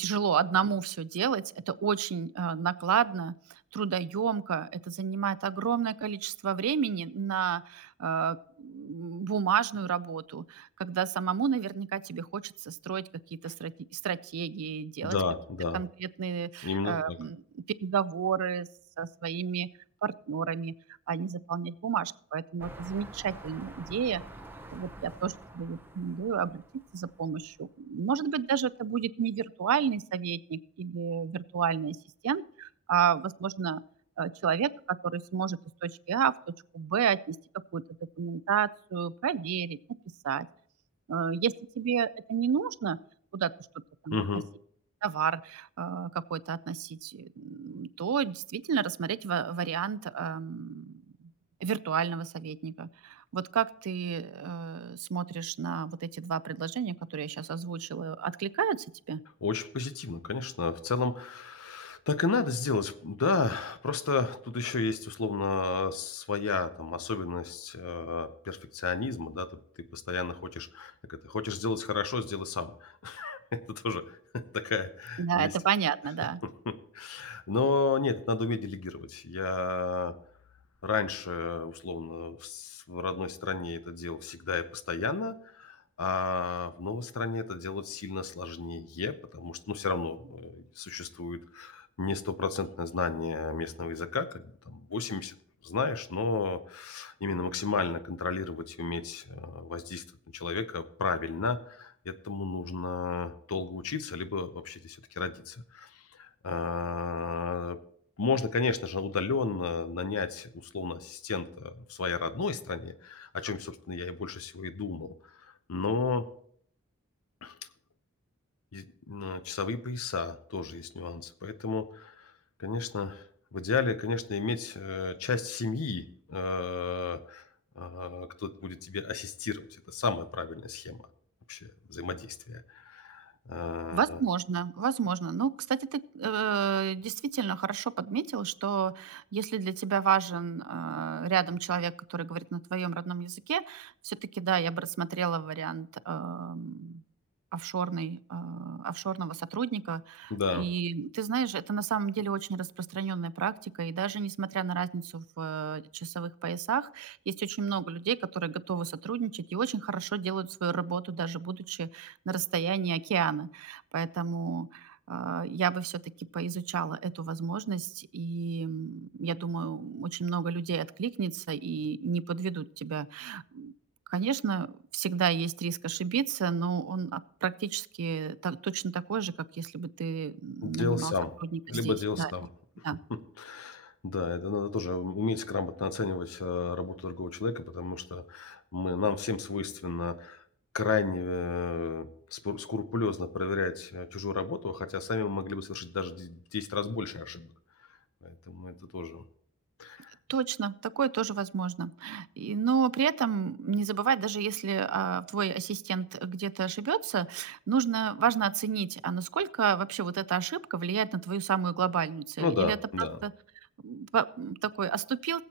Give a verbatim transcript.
тяжело одному всё делать. Это очень, э, накладно, трудоёмко. Это занимает огромное количество времени на, э, м, бумажную работу, когда самому наверняка тебе хочется строить какие-то страте стратегии, делать Да, какие-то да. конкретные, Именно так. эм, переговоры со своими партнёрами, а не заполнять бумажки. Поэтому это замечательная идея. Вот я тоже тебе рекомендую обратиться за помощью. Может быть, даже это будет не виртуальный советник или виртуальный ассистент, а, возможно, э, человек, который сможет из точки А в точку Б отнести какую-то документацию, проверить, написать. Э, если тебе это не нужно, куда-то что-то там Мгм. относить, товар, э, какой-то относить, м, то действительно рассмотреть ва вариант, эм, виртуального советника. Вот как ты, э, смотришь на вот эти два предложения, которые я щас озвучила? Откликаются тебе? Очень позитивно, конечно. В целом так и надо сделать. Да, просто тут ещё есть, условно, своя там особенность, э, перфекционизма, да. Тут ты постоянно хочешь, как это, хочешь сделать хорошо- сделай сам. Это тоже такая Да, это есть. понятно, да. Но нет, надо уметь делегировать. Я раньше, условно, в с в родной стране это делал всегда и постоянно, а в новой стране это делать сильно сложнее, потому что, ну, всё равно, э, существует не стопроцентное знание местного языка, как бы там восемьдесят знаешь, но именно максимально контролировать и уметь, э, воздействовать на человека правильно- этому нужно долго учиться, либо вообще здесь всё-таки родиться. А, можно, конечно же, удаленно нанять, условно, ассистента в своей родной стране, о чём, собственно, я и больше всего и думал, но и на часовые пояса тоже есть нюансы. Поэтому, конечно, в идеале, конечно, иметь, э, часть семьи, э, э, кто будет тебе ассистировать. Это самая правильная схема вообще взаимодействия. Э Возможно, возможно. Ну, кстати, ты, э, действительно хорошо подметил, что если для тебя важен, э, рядом человек, который говорит на твоём родном языке, всё-таки, да, я бы рассмотрела вариант, эм, офшорный, э, офшорного сотрудника. Да. И ты знаешь, это на самом деле очень распространённая практика. И даже несмотря на разницу в, э, часовых поясах, есть очень много людей, которые готовы сотрудничать и очень хорошо делают свою работу, даже будучи на расстоянии океана. Поэтому, э, я бы всё-таки поизучала эту возможность. И, м, я думаю, очень много людей откликнется и не подведут тебя. Конечно, всегда есть риск ошибиться, но он, а, практически так точно такой же, как если бы ты, м, Делай нанимал сам, сотрудника либо здесь. делай Да, сам. да. Да, это надо тоже уметь грамотно оценивать, э, работу другого человека, потому что мы нам всем свойственно крайне, э, спу скрупулёзно проверять, э, чужую работу, хотя сами мы могли бы совершить даже д в десять раз больше ошибок. Поэтому это тоже Точно, такое тоже возможно. И но при этом не забывать, даже если, а, твой ассистент где-то ошибётся, нужно важно оценить, а насколько вообще вот эта ошибка влияет на твою самую глобальную Ну цель. Или да, это да. просто, м, па м, такой оступил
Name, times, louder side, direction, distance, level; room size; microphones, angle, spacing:
voice 1, 0.0-3.3 3.7-13.0 13.3-15.2 15.7-17.4 17.8-18.7 19.0-19.7 20.0-20.7 21.1-24.2 24.7-26.6 26.9-32.0 32.2-33.8 34.2-36.3 36.7-37.4 37.7-37.8 38.2-39.8 40.2-40.5 41.1-43.0 43.3-43.5 44.0-44.2 45.0-50.9 51.6-59.2 75.2-76.4 133.9-147.0 147.5-166.0 166.3-173.7 174.1-181.1 181.4-182.3 182.8-183.0 200.3-213.3 213.8-215.4, right 7 dB, 85° right, 0.4 m, -31 dB
voice 2, 15.0-15.8 16.6-17.2 44.1-44.4 59.4-69.6 69.9-75.5 76.4-80.2 80.8-95.4 95.6-100.0 100.3-105.9 106.2-107.8 108.2-115.1 115.4-116.3 117.4-117.6 118.7-122.3 122.6-123.2 123.5-127.4 127.8-131.0 131.5-134.2 150.3-150.7 180.6-181.3 181.7-182.5 183.4-190.4 190.7-197.5 198.2-199.2 199.8-200.1 212.4-213.2, left 4 dB, 85° left, 0.7 m, -32 dB
sound 1, 22.6-27.6 28.2-28.3, right 1 dB, 10° right, 0.6 m, -48 dB
20.5 x 7.8 x 2.9 m
head